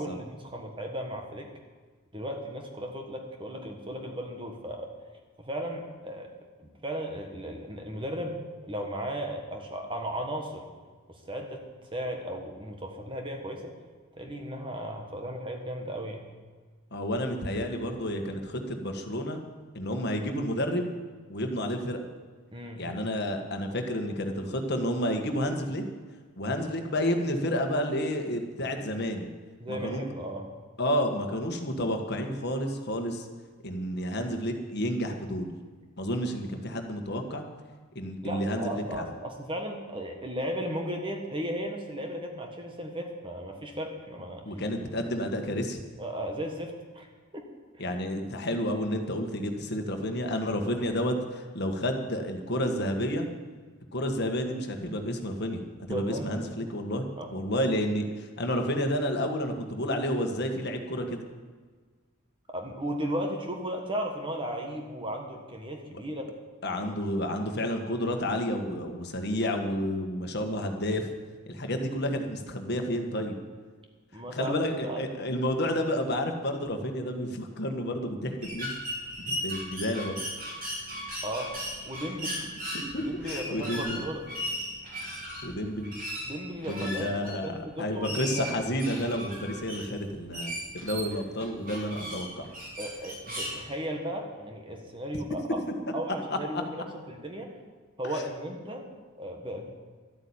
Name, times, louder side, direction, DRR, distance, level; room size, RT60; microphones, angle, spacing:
voice 1, 0.0-1.5 2.1-4.9 5.4-6.3 6.8-8.4 8.7-10.6 11.1-11.6 11.9-13.8 14.2-16.2 22.5-22.8 29.6-30.5 38.2-44.5 46.0-47.1 47.3-47.5 47.7-47.8 55.9-56.5 57.2-57.3 62.5-66.2 74.1-74.5 74.8-75.0 81.2-81.5 81.8-82.4 83.0-84.2 86.2-88.6 92.8-95.6 95.9-97.5 98.0-98.9 99.2-99.7, equal, 25° right, 2 dB, 1.5 m, -35 dB
voice 2, 16.9-19.4 19.7-20.9 21.3-22.0 22.8-25.8 26.4-29.3 29.7-30.0 30.8-33.3 33.6-35.5 36.0-37.4 37.9-39.1 44.4-45.8 47.8-53.3 53.9-55.6 55.9-57.0 57.3-61.2 66.6-71.1 71.5-73.4 74.3-78.7 79.3-80.2 82.9-84.1 85.4-85.9 86.6-92.5 96.3-96.6 98.1-98.2, equal, 50° left, 4 dB, 1.6 m, -30 dB
sound 1, 78.4-93.6, equal, 40° right, 4.1 m, -37 dB
13.0 x 8.8 x 8.8 m, 1.5 s
head